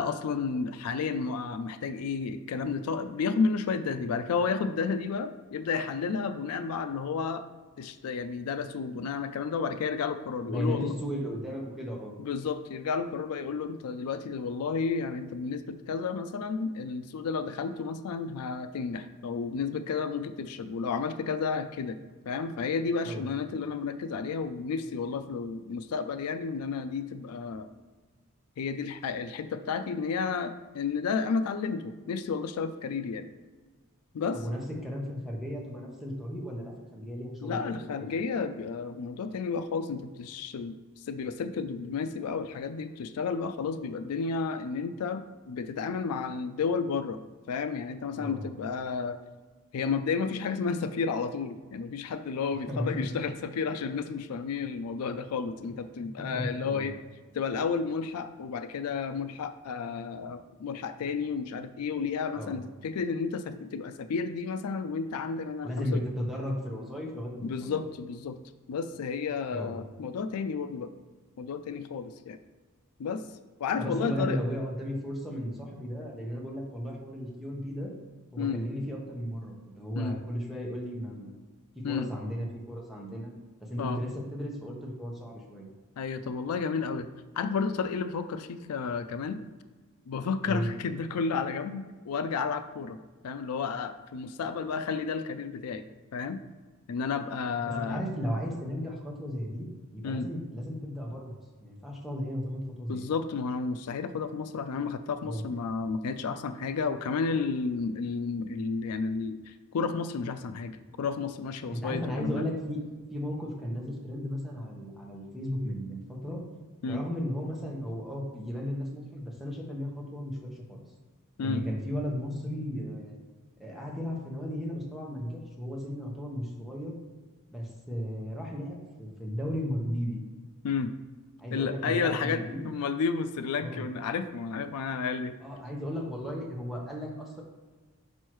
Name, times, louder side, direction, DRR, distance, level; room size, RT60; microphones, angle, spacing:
voice 1, 0.0-7.4 7.8-10.9 12.2-22.0 22.3-27.7 28.6-33.3 34.1-34.4 37.4-40.7 41.1-47.2 47.5-49.2 49.7-57.0 57.3-66.0 67.4-68.4 68.7-70.9 71.4-72.4 73.0-73.2 73.6-74.4 78.4-78.6 80.0-80.2 81.8-82.1 83.8-84.0 86.0-87.1 87.4-89.4 90.1-93.0 93.2-95.8 96.1-96.4 96.9-98.0 100.0-100.3 102.9-112.4 116.8-117.0 121.4-121.6 130.6-130.9 131.5-135.3, left 5 dB, 85° left, 10 dB, 0.4 m, -32 dB
voice 2, 10.5-12.1 23.0-23.2 34.3-38.2 48.2-48.4 52.7-53.1 56.0-56.9 62.3-62.5 65.6-67.8 69.5-69.7 73.8-77.9 78.3-81.3 81.7-83.3 83.6-85.7 90.4-90.7 97.8-99.7 99.9-101.3 101.6-103.0 105.2-105.4 111.7-112.8 113.1-116.4 116.8-120.8 121.4-123.2 123.6-127.0 127.5-130.2 131.4-132.7 133.6-133.8 135.4-137.4, equal, ahead, -3 dB, 1.1 m, -35 dB
6.2 x 5.4 x 3.1 m, 1.3 s
head